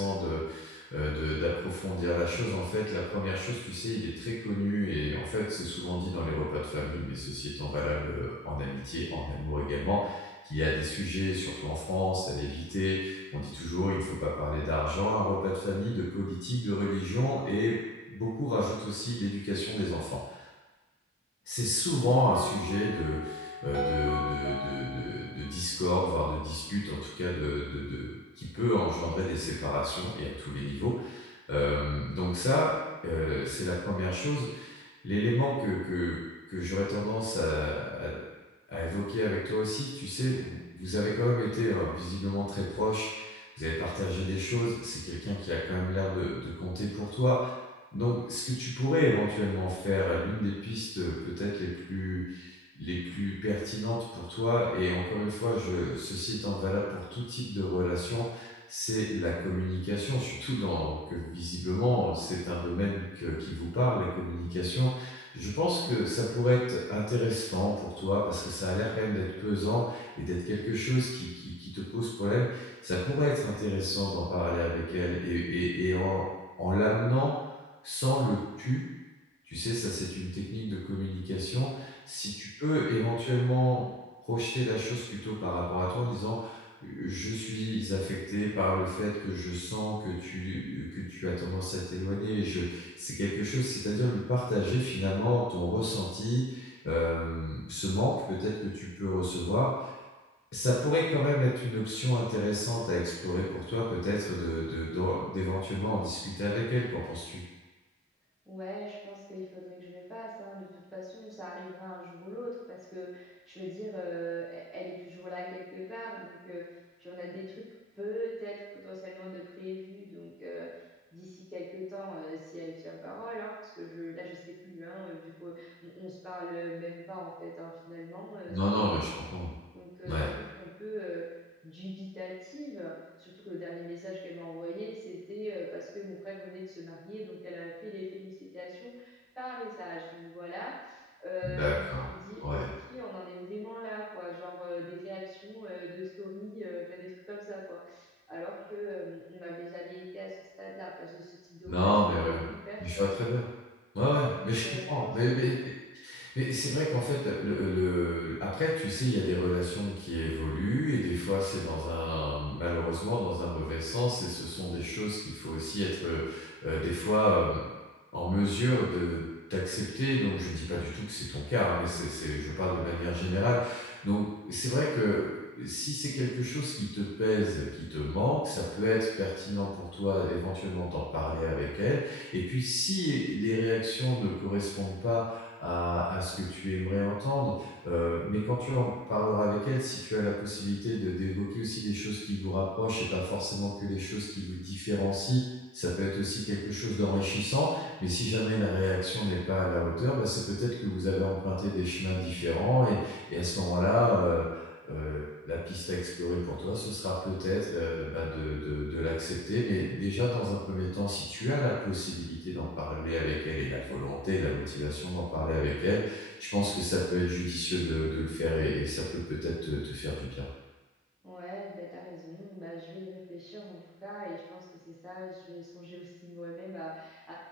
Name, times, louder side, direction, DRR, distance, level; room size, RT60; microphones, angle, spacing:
voice 1, 0.0-17.8 18.1-20.5 21.5-32.7 33.0-36.2 36.5-38.2 38.7-47.5 47.9-76.3 76.6-77.4 77.8-78.8 79.5-83.9 84.3-99.9 100.5-107.4 128.5-129.5 130.1-130.3 141.4-142.0 142.4-142.6 151.7-152.4 152.8-153.4 153.9-155.6 156.0-167.6 168.1-195.4 195.7-220.4, left 1 dB, 75° left, -6 dB, 0.5 m, -30 dB
sound 1, 22.3-26.6, left 2 dB, 85° right, 0.5 m, -36 dB
voice 2, 108.5-116.7 117.0-117.6 117.9-120.7 121.1-129.2 129.7-131.3 131.6-153.2 154.0-155.6 221.2-227.3, equal, ahead, -9 dB, 0.6 m, -42 dB
2.6 x 2.2 x 2.5 m, 1.2 s
head